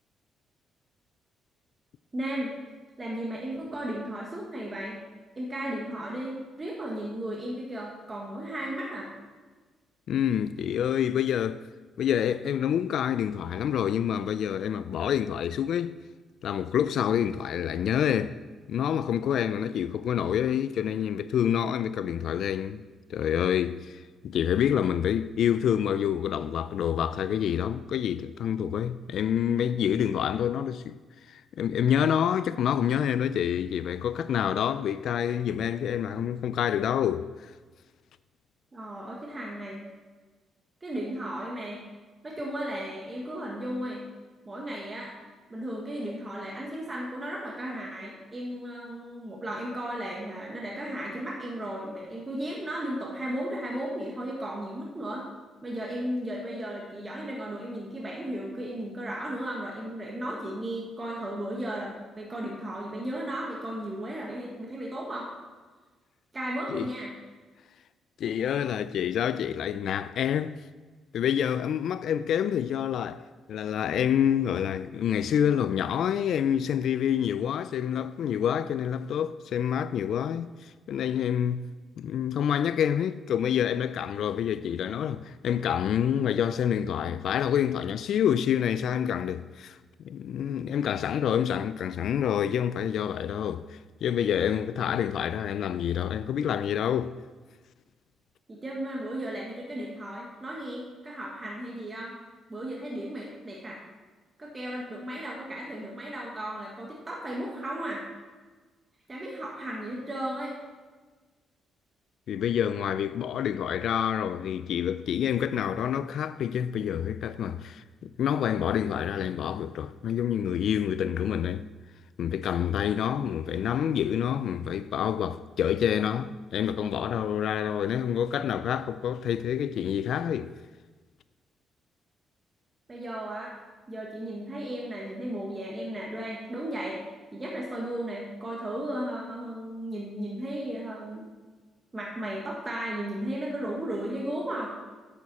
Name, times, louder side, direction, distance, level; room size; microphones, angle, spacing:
voice 1, 2.1-2.5 3.0-5.0 5.3-9.1 38.7-39.8 40.8-41.8 42.2-44.0 44.4-45.2 45.5-55.3 55.6-65.3 66.3-67.1 98.5-102.2 102.5-103.8 104.4-108.1 109.1-110.6 132.9-133.6 133.9-137.0 137.3-141.3 141.9-144.7, right 1 dB, 25° right, 1.5 m, -35 dB
voice 2, 10.1-11.7 12.0-16.0 16.4-18.4 18.7-22.8 23.1-31.0 31.3-37.5 66.7-66.9 68.2-70.6 71.1-81.7 82.0-89.8 90.0-97.2 112.3-121.6 122.2-130.5, left 9 dB, 70° left, 0.3 m, -27 dB
8.9 x 7.0 x 4.2 m
cardioid pair, 90°, 0 cm